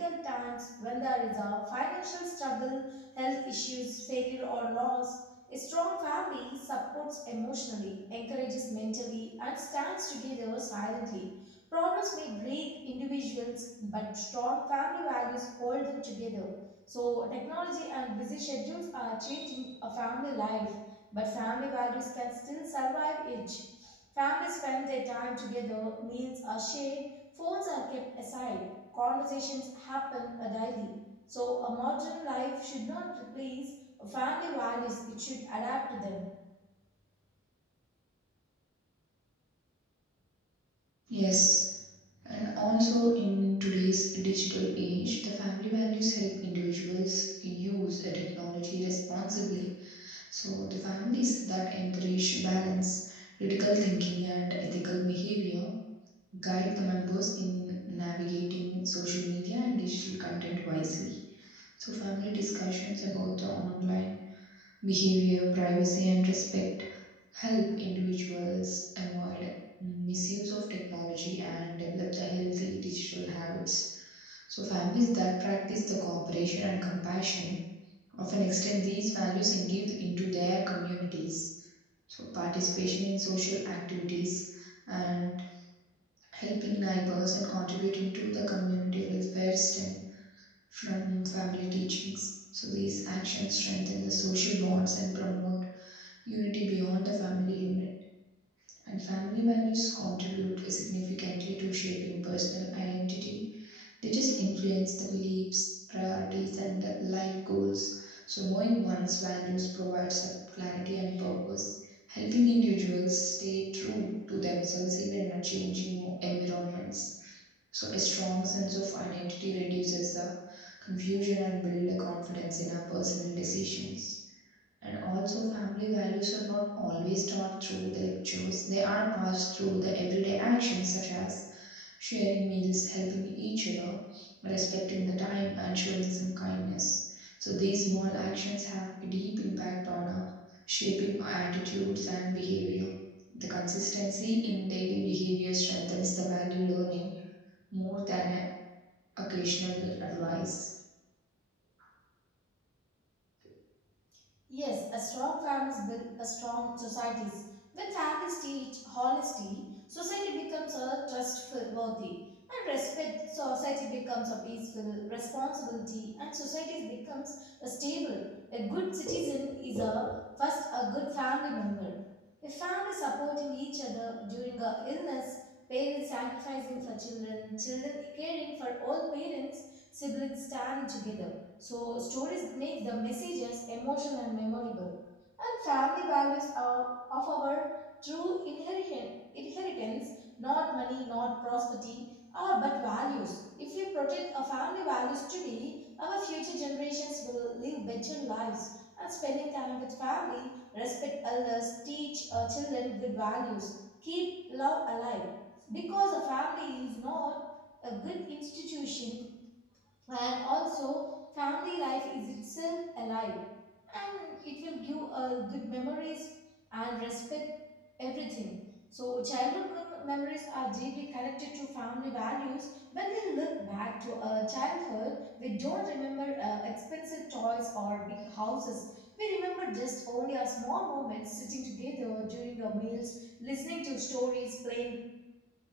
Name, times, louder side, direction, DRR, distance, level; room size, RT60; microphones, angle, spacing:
voice 1, 0.0-5.2 5.5-16.5 16.9-20.7 21.1-27.0 27.3-28.6 28.9-30.9 31.3-33.7 34.0-36.3 154.5-157.4 157.7-159.6 159.9-162.1 162.5-168.2 168.5-170.1 170.4-172.0 172.4-175.3 175.7-179.5 179.9-184.9 185.4-187.7 188.0-189.1 189.3-190.0 190.4-192.0 192.3-195.7 196.0-198.7 199.0-203.7 204.0-205.2 205.7-207.4 207.8-209.2 210.1-211.0 211.3-213.4 213.9-216.3 216.7-217.4 218.0-218.5 218.9-228.8 229.2-234.9, right 1 dB, 10° right, -10 dB, 0.8 m, -35 dB
voice 2, 41.1-41.7 42.2-55.7 56.3-67.0 67.3-69.5 69.8-77.6 78.1-81.5 82.1-85.4 86.3-90.0 90.4-90.5 90.7-97.9 98.9-111.7 112.1-117.4 117.7-124.2 124.8-140.2 140.7-142.9 143.3-147.1 147.7-148.5 149.2-150.7, right 1 dB, 75° right, -4 dB, 0.6 m, -32 dB
2.2 x 2.0 x 3.0 m, 1.1 s
head